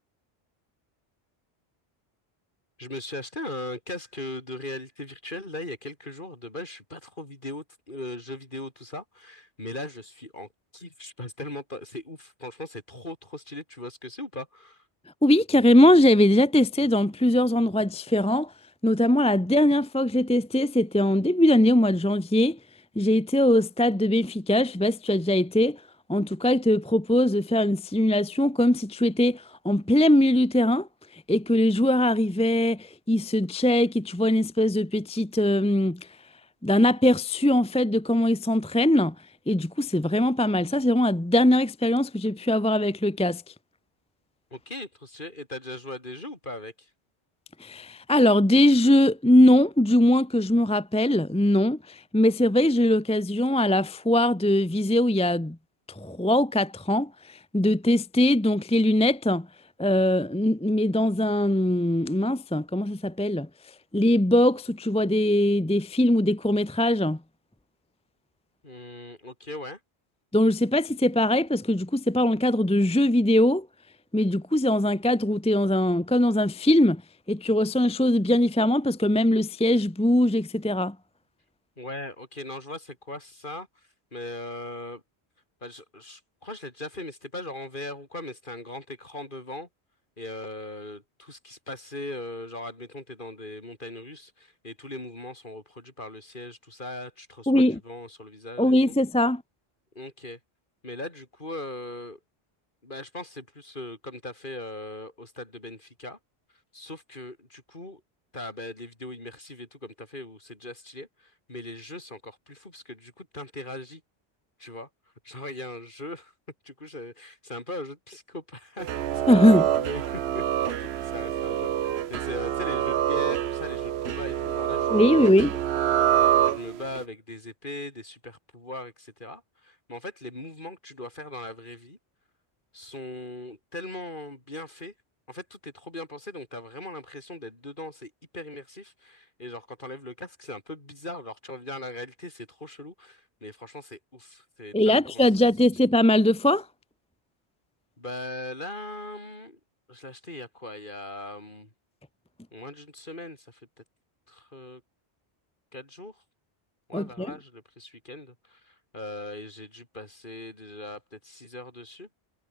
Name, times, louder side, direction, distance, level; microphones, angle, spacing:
voice 1, 2.8-14.8 44.5-46.9 68.6-69.8 81.8-83.7 84.1-85.0 85.6-89.7 90.2-98.9 99.9-100.4 100.8-102.2 102.8-106.2 106.7-108.0 108.3-114.0 114.6-114.9 115.2-116.3 116.6-118.9 119.1-119.2 119.5-125.4 126.0-132.0 132.7-134.9 135.3-145.5 148.0-149.6 149.9-151.7 152.5-153.6 154.3-154.8 155.7-156.2 156.9-162.1, left 1 dB, 45° left, 4.9 m, -39 dB
voice 2, 15.2-18.5 18.8-22.6 23.0-25.8 26.1-36.1 36.6-39.1 39.5-43.4 47.6-55.6 56.0-59.5 59.8-63.5 63.9-67.2 70.3-73.7 74.1-77.0 77.3-80.9 97.5-97.8 98.6-99.4 119.3-119.6 124.9-125.5 144.7-146.7 156.9-157.3, left 1 dB, 5° left, 0.7 m, -21 dB
sound 1, 118.8-127.0, right 11 dB, 70° right, 0.9 m, -26 dB
omnidirectional pair, 1.2 m